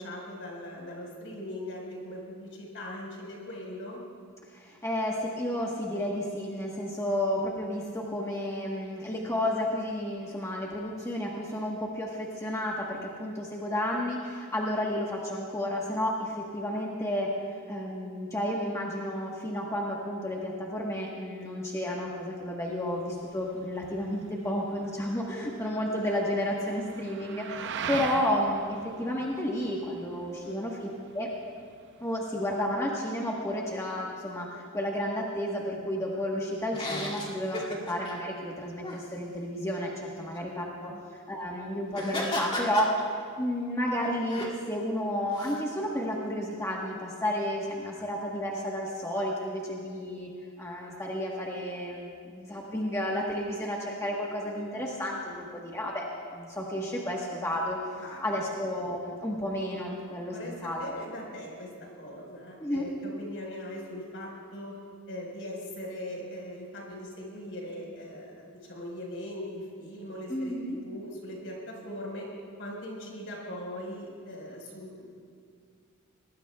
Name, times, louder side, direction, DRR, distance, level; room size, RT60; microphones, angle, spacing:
voice 1, 0.0-4.0 25.9-26.0 30.4-30.6 40.4-41.0 43.9-44.0 58.0-58.5 60.3-64.8 65.1-72.3 72.6-75.1, left 1 dB, 60° left, -2 dB, 4.6 m, -40 dB
voice 2, 4.5-17.3 17.7-30.9 31.1-31.3 32.0-43.0 43.4-50.3 50.6-56.1 56.3-60.8 62.6-62.9 70.3-70.8, left 1 dB, 15° left, -3 dB, 1.2 m, -32 dB
sound 1, 22.7-32.6, right 7 dB, 55° right, 0.6 m, -41 dB
sound 2, 36.7-38.1 38.8-39.0 41.9-43.4 43.9-44.6 45.3-45.6, left 1 dB, 30° left, 2.3 m, -35 dB
24.5 x 19.5 x 2.3 m, 2.2 s
head